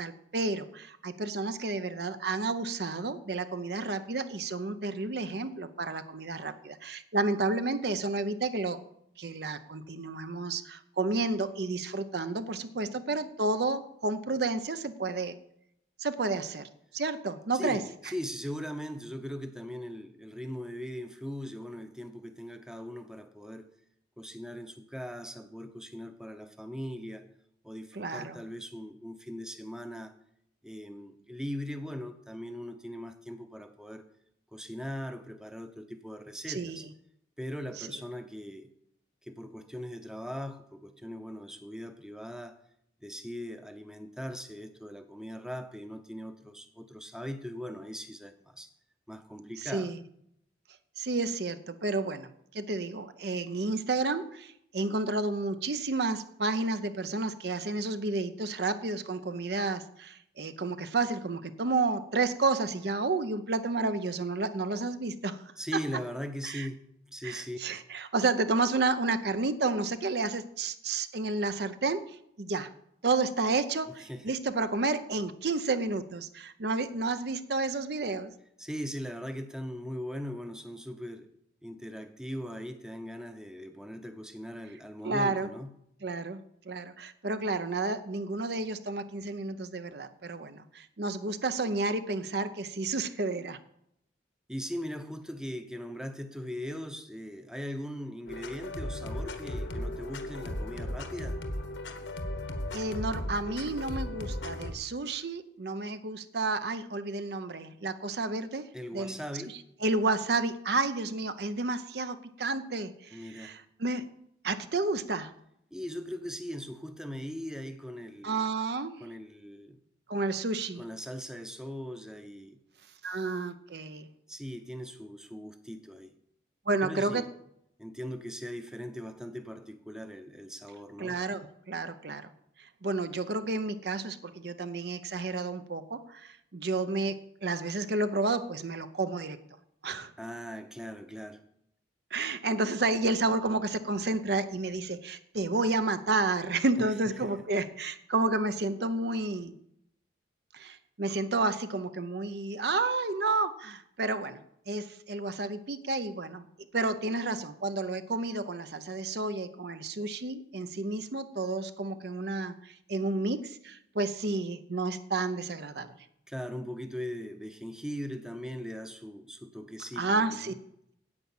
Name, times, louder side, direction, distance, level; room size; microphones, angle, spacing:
voice 1, 0.0-8.8 9.2-15.4 16.0-16.7 16.9-17.8 27.9-28.4 36.5-36.8 37.8-37.9 49.6-50.0 51.0-65.4 66.4-66.7 67.2-72.7 73.0-78.3 85.0-85.5 86.0-86.4 86.7-93.6 102.7-108.7 108.9-109.2 109.8-114.1 114.4-115.3 118.2-119.0 120.1-120.8 123.0-124.1 126.7-127.2 131.0-132.3 132.6-139.4 139.8-140.1 142.1-149.5 150.5-154.4 154.7-156.5 156.7-165.9 170.0-170.5, right 3 dB, 60° right, 0.7 m, -31 dB
voice 2, 17.5-23.7 24.2-27.3 27.6-30.2 30.6-34.1 34.5-36.9 37.4-38.7 39.2-42.6 43.0-48.7 49.1-49.9 65.6-67.6 74.0-74.3 78.6-81.3 81.6-85.7 94.5-101.4 108.7-109.6 113.1-113.6 115.7-118.4 119.0-119.8 120.8-122.6 124.3-126.1 126.8-127.3 127.8-131.2 140.2-141.4 147.1-147.3 166.3-170.6, equal, 5° right, 0.7 m, -40 dB
sound 1, 98.3-104.7, left 1 dB, 80° left, 1.4 m, -36 dB
9.7 x 8.5 x 7.2 m
head